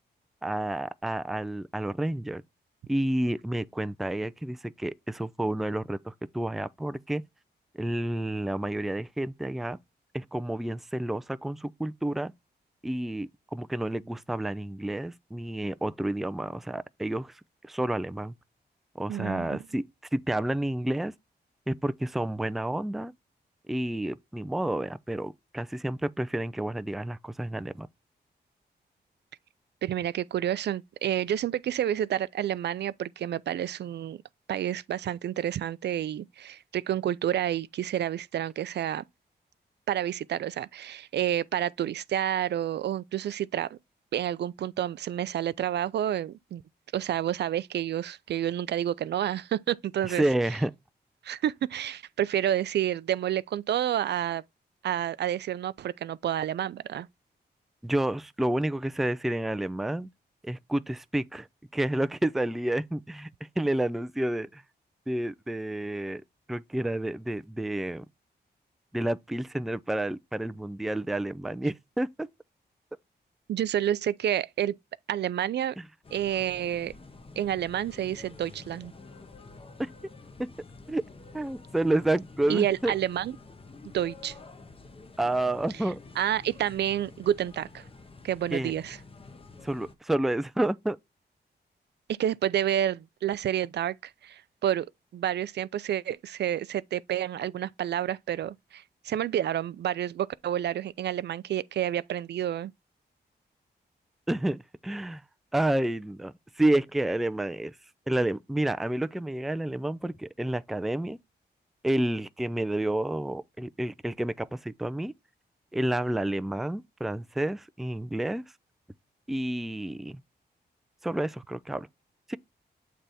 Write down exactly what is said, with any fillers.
a, a, al- a los Rangers. Y me cuenta ella que dice que eso fue uno de los retos que tuvo allá porque el- la mayoría de gente allá es como bien celosa con su cultura y como que no les gusta hablar inglés ni otro idioma, o sea, ellos solo alemán. O sea, Mm, si, si te hablan inglés es porque son buena onda y ni modo, vea, pero casi siempre prefieren que vos les digas las cosas en alemán. pero mira qué curioso. Eh, yo siempre quise visitar Alemania porque me parece un país bastante interesante y rico en cultura y quisiera visitar aunque sea para visitar, o sea, eh, para turistear o, o incluso si tra- en algún punto se me sale trabajo, eh, o sea, vos sabés que yo, que yo nunca digo que no, ah. Sí, Entonces prefiero decir démosle con todo a, a, a decir no porque no puedo alemán, ¿verdad? yo s- lo único que sé decir en alemán es Gute Speak, que es lo que salía en, en el anuncio de, de, de- creo que era de, de, de, de la Pilsener para el, para el Mundial de Alemania. Yo solo sé que el Alemania, eh, en alemán se dice Deutschland Solo esas y el cosas. alemán, Deutsch. Ah, Ah, y también Guten Tag, que buenos que días. solo, solo eso. Es que después de ver la serie Dark por varios tiempos se, se, se te pegan algunas palabras, pero se me olvidaron varios vocabularios en, en alemán que, que había aprendido. Ay, no. Sí, es que alemán es. El alem- Mira, a mí lo que me llega del alemán porque en la academia el que me dio, el, el- el que me capacitó a mí, él habla alemán, francés, inglés y solo esos creo que hablo. Sí,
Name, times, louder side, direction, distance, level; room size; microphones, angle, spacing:
voice 1, 0.4-2.4 2.9-7.2 7.8-9.8 10.1-12.3 12.8-18.3 19.0-19.9 20.1-21.1 21.7-23.1 23.7-27.9 50.0-50.7 57.8-60.1 60.4-61.5 61.7-63.3 63.6-64.6 65.1-66.2 66.5-68.0 68.9-72.3 80.9-81.0 81.3-82.9 85.2-86.0 88.5-88.7 89.6-91.0 104.3-105.2 105.5-107.8 108.1-111.2 111.8-115.1 115.7-118.4 119.3-120.2 121.0-121.9 122.3-122.4, right 1 dB, ahead, 0.3 m, -30 dB
voice 2, 19.1-19.6 29.8-34.2 34.5-39.0 39.9-43.8 44.1-46.6 46.9-50.2 51.2-54.4 54.8-57.1 73.5-74.8 75.1-75.7 76.1-76.9 77.4-78.9 82.5-83.3 83.9-84.4 86.2-87.8 88.2-89.0 92.1-94.9 95.1-102.7, right 11 dB, 75° right, 0.4 m, -29 dB
sound 1, 76.0-89.9, left 3 dB, 30° left, 0.9 m, -49 dB
7.5 x 3.4 x 4.1 m
wide cardioid pair, 95°, 18 cm